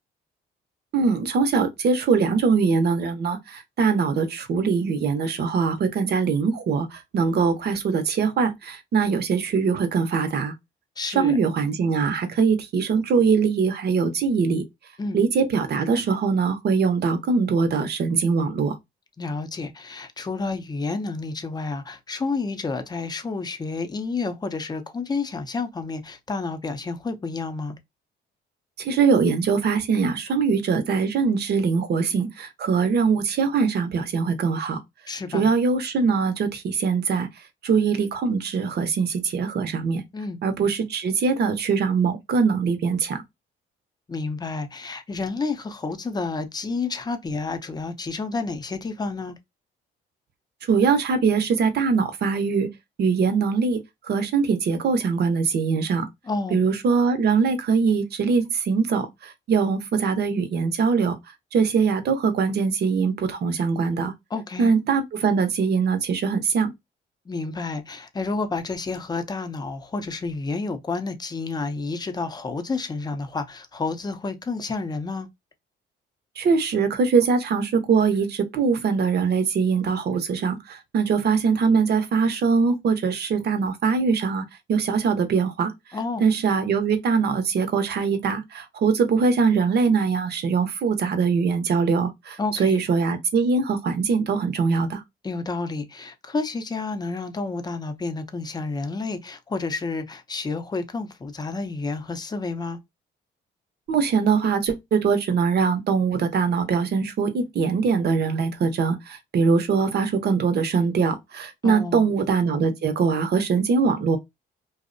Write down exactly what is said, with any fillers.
嗯，从小接触两种语言的人呢，大脑的处理语言的时候啊，会更加灵活，能够快速的切换。那有些区域会更发达。双是，语环境啊，还可以提升注意力还有记忆力。嗯，理解表达的时候呢，会用到更多的神经网络。了解。除了语言能力之外啊，双语者在数学、音乐或者是空间想象方面，大脑表现会不一样吗？其实有研究发现呀，双语者在认知灵活性和任务切换上表现会更好。是吧？主要优势呢，就体现在注意力控制和信息结合上面，嗯。而不是直接的去让某个能力变强。明白，人类和猴子的基因差别啊，主要集中在哪些地方呢？主要差别是在大脑发育、语言能力和身体结构相关的基因上。比哦，如说，人类可以直立行走，用复杂的语言交流，这些呀都和关键基因不同相关的。OK，那大部分的基因呢，其实很像。明白。哎，如果把这些和大脑或者是语言有关的基因啊，移植到猴子身上的话，猴子会更像人吗？确实，科学家尝试过移植部分的人类基因到猴子上，那就发现它们在发声或者是大脑发育上啊有小小的变化。但哦，是啊，由于大脑的结构差异大，猴子不会像人类那样使用复杂的语言交流。所以 OK，说呀，基因和环境都很重要的。有道理。科学家能让动物大脑变得更像人类，或者是学会更复杂的语言和思维吗？目前的话，最最多只能让动物的大脑表现出一点点的人类特征，比如说发出更多的声调。那哦。动物大脑的结构啊和神经网络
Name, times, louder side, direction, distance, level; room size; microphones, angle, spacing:
voice 1, 0.9-10.5 11.1-14.6 15.1-18.8 28.8-34.8 35.3-37.3 37.6-40.0 40.4-43.2 50.7-52.7 53.0-56.1 56.5-61.2 61.5-64.1 64.6-66.7 76.4-84.4 84.7-85.7 86.2-95.0 103.9-114.2, right 5 dB, 55° right, 0.6 m, -22 dB
voice 2, 11.0-11.4 15.0-15.2 19.2-27.8 35.1-35.5 40.1-40.4 44.1-49.4 56.3-56.6 64.3-64.7 67.3-75.3 85.9-86.3 92.4-92.8 95.2-102.8 111.6-112.1, left 3 dB, 20° left, 0.5 m, -30 dB
2.5 x 2.0 x 2.5 m
cardioid pair, 90°, 20 cm